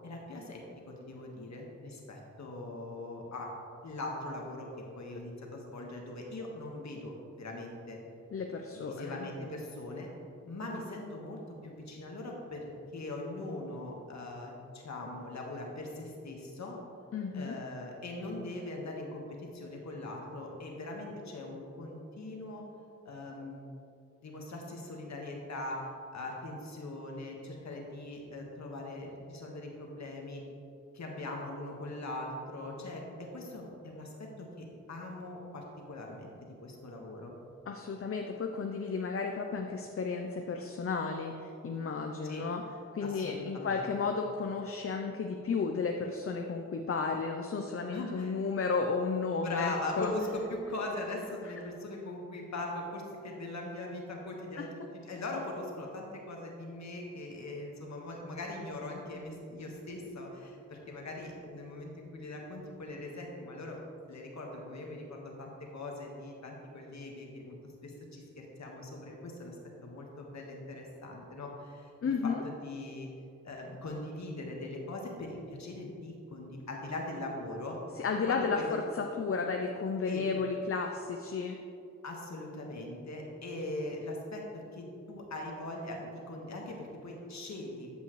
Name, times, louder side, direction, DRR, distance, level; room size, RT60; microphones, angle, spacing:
voice 1, 0.0-3.5 3.8-8.0 8.7-10.1 10.5-16.7 17.3-22.6 23.0-23.7 24.2-30.4 30.9-37.3 42.2-42.4 43.0-43.9 47.9-48.3 49.4-63.8 64.1-69.6 69.8-71.9 72.2-73.1 73.4-77.8 78.3-78.7 80.1-80.3 82.0-87.9, left 2 dB, 65° left, 0 dB, 1.6 m, -41 dB
voice 2, 8.3-9.3 17.1-17.6 37.7-42.6 42.9-50.1 72.0-72.4 78.0-81.6, left 4 dB, 45° left, 3 dB, 0.7 m, -33 dB
12.5 x 5.6 x 3.2 m, 2.6 s
cardioid pair, 50°, 31 cm